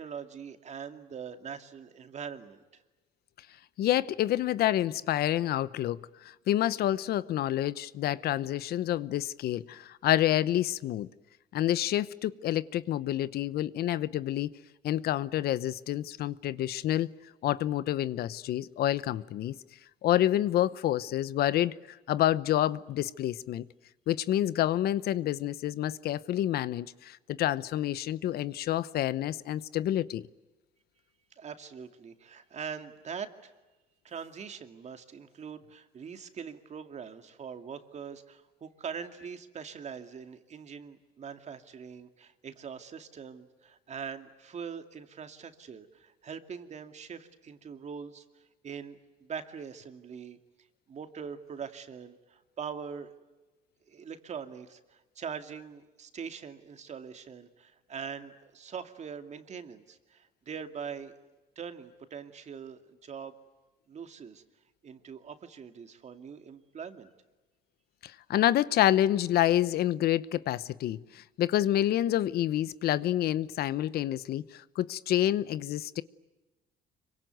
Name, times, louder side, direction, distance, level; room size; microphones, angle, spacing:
voice 1, 0.0-2.8 31.3-33.5 34.0-50.4 50.9-53.1 53.9-61.1 61.6-63.3 63.9-64.4 64.8-67.1, right 6 dB, 40° right, 2.4 m, -42 dB
voice 2, 3.8-11.1 11.5-14.5 14.8-17.1 17.4-19.5 20.0-23.6 24.1-30.2 68.0-76.0, left 13 dB, 65° left, 0.9 m, -28 dB
26.5 x 24.0 x 9.4 m
cardioid pair, 110°, 17 cm